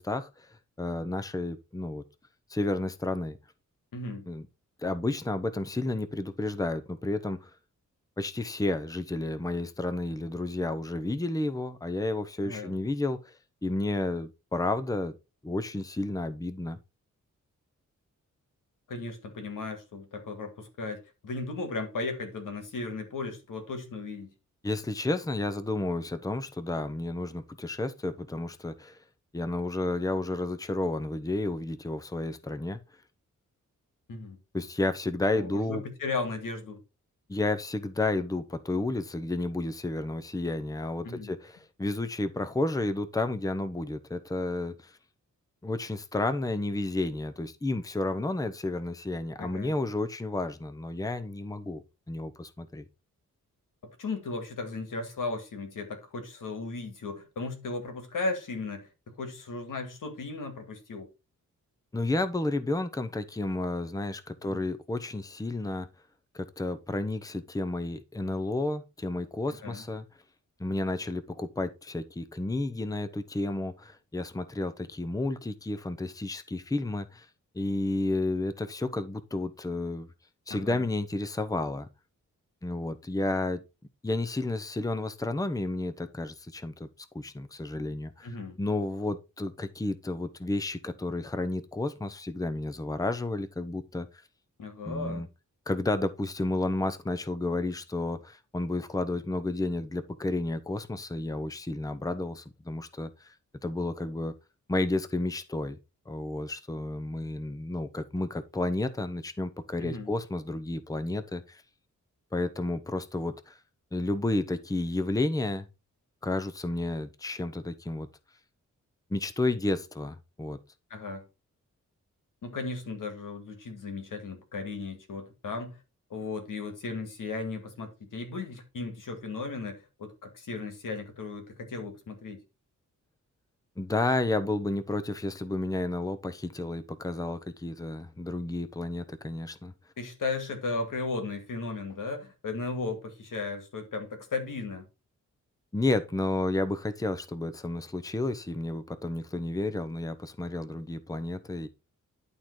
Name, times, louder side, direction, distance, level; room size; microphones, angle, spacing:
voice 1, 0.0-2.0 2.5-3.4 4.3-4.4 4.8-7.5 8.2-15.2 15.4-16.8 24.6-29.0 29.3-32.8 34.5-35.8 37.3-45.0 45.6-52.8 61.9-65.9 66.3-70.0 70.6-77.3 77.5-80.1 80.5-81.9 82.6-83.6 84.0-86.9 87.1-94.1 94.9-95.3 95.7-103.3 103.6-104.3 104.7-105.8 106.1-111.6 112.3-113.6 113.9-115.7 116.2-118.1 119.1-120.6 133.8-139.7 145.7-151.7, left 2 dB, 10° left, 0.9 m, -31 dB
voice 2, 3.9-4.3 12.4-12.8 18.9-24.3 34.1-34.4 35.3-36.8 41.0-41.3 49.4-49.7 53.8-58.9 59.2-61.1 64.4-64.6 69.6-69.8 80.5-80.8 88.2-88.6 94.6-95.3 109.8-110.1 120.9-121.3 122.4-125.8 126.1-132.4 140.0-144.9, left 3 dB, 85° left, 2.4 m, -36 dB
11.5 x 3.9 x 4.7 m
wide cardioid pair, 100°, 31 cm